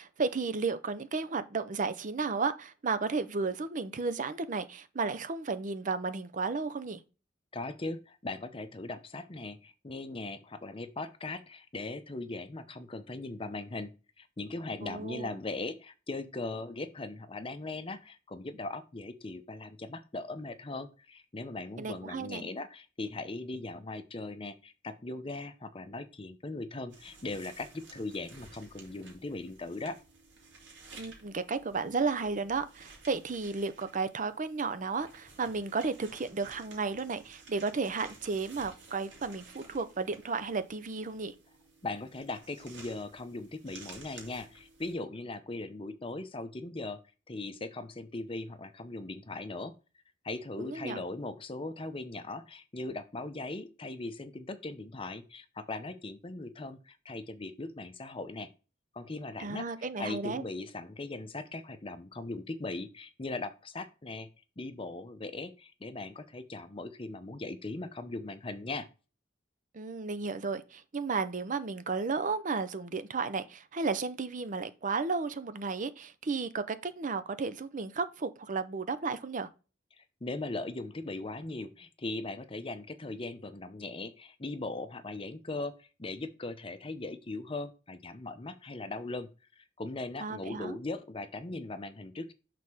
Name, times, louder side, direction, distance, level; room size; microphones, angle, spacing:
voice 1, 0.0-7.0 14.8-15.3 21.8-22.4 31.0-41.3 50.6-51.0 59.4-60.4 69.7-79.5 90.2-90.8, right 4 dB, 45° right, 0.6 m, -33 dB
voice 2, 7.5-30.0 41.8-47.0 47.3-49.7 50.2-58.5 58.9-59.7 60.0-64.3 64.6-68.9 80.2-89.3 89.6-92.3, left 2 dB, 30° left, 0.7 m, -39 dB
sound 1, 26.9-44.9, right 3 dB, 90° right, 2.6 m, -54 dB
6.5 x 4.2 x 4.9 m
head